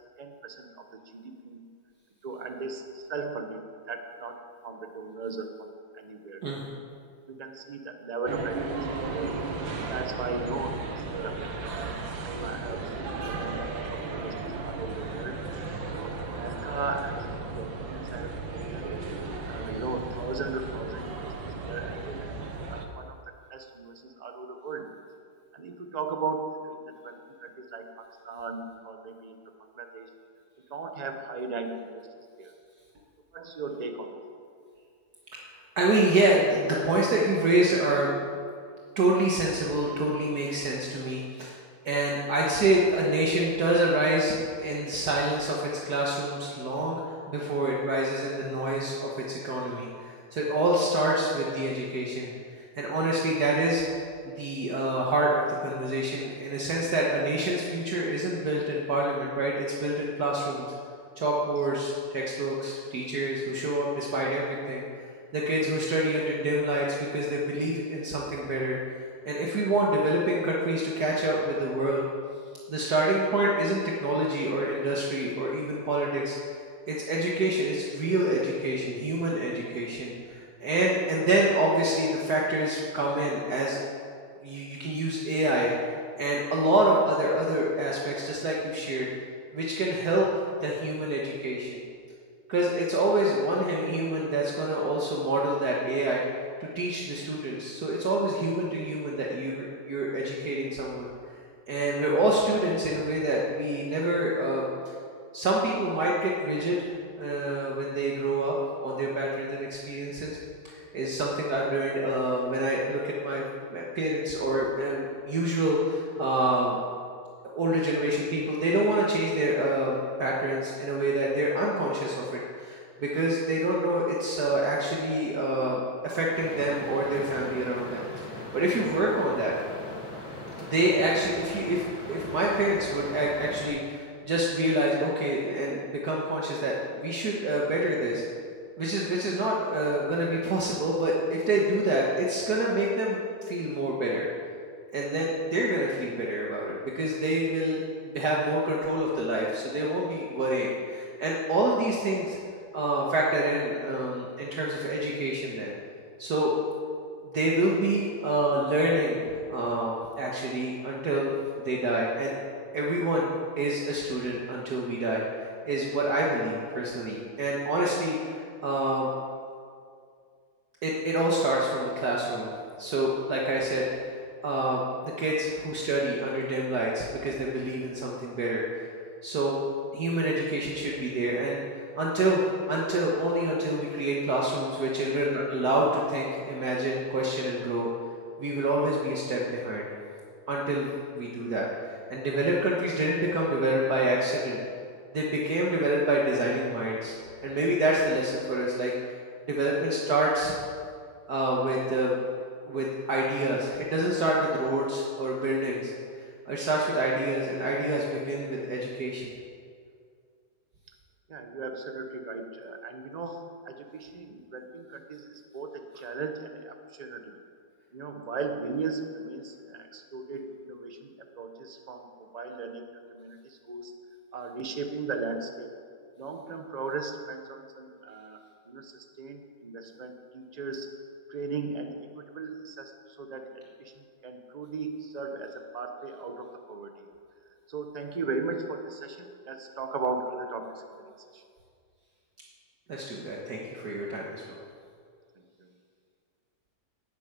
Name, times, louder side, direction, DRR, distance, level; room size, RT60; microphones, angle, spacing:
voice 1, 0.2-1.7 2.2-6.7 7.3-9.3 9.7-11.4 11.7-13.6 13.9-15.4 15.9-18.9 19.5-24.9 25.5-30.1 30.7-32.5 33.3-34.2 211.3-213.4 213.6-217.3 217.9-222.1 222.3-223.9 224.3-225.8 226.2-228.4 228.7-230.9 231.3-236.9 237.7-241.4 245.6-245.7, right 4 dB, 30° right, 5 dB, 0.8 m, -37 dB
sound 1, 8.2-22.9, right 3 dB, 80° right, 1.9 m, -35 dB
voice 2, 35.8-38.1 39.0-41.6 41.9-52.3 52.6-53.8 54.3-60.7 61.2-64.8 65.3-72.1 72.7-76.4 76.9-83.8 84.4-89.1 89.5-90.3 90.6-91.8 92.5-101.1 101.7-105.0 105.3-106.9 107.2-108.5 108.8-110.4 110.6-116.8 117.5-129.6 130.6-138.2 138.8-144.3 144.9-152.4 152.7-155.7 156.2-156.5 157.3-161.3 161.6-162.3 162.7-163.3 163.6-169.1 170.8-172.5 172.8-178.9 179.2-179.6 179.9-182.4 182.7-187.9 188.4-189.9 190.5-194.6 195.1-199.2 199.5-200.5 201.3-202.1 202.6-209.3 242.9-244.5, right 1 dB, 60° right, -2 dB, 1.8 m, -27 dB
sound 2, 126.3-133.7, left 1 dB, 90° left, 3.6 m, -40 dB
11.5 x 8.6 x 8.7 m, 2.2 s
omnidirectional pair, 2.1 m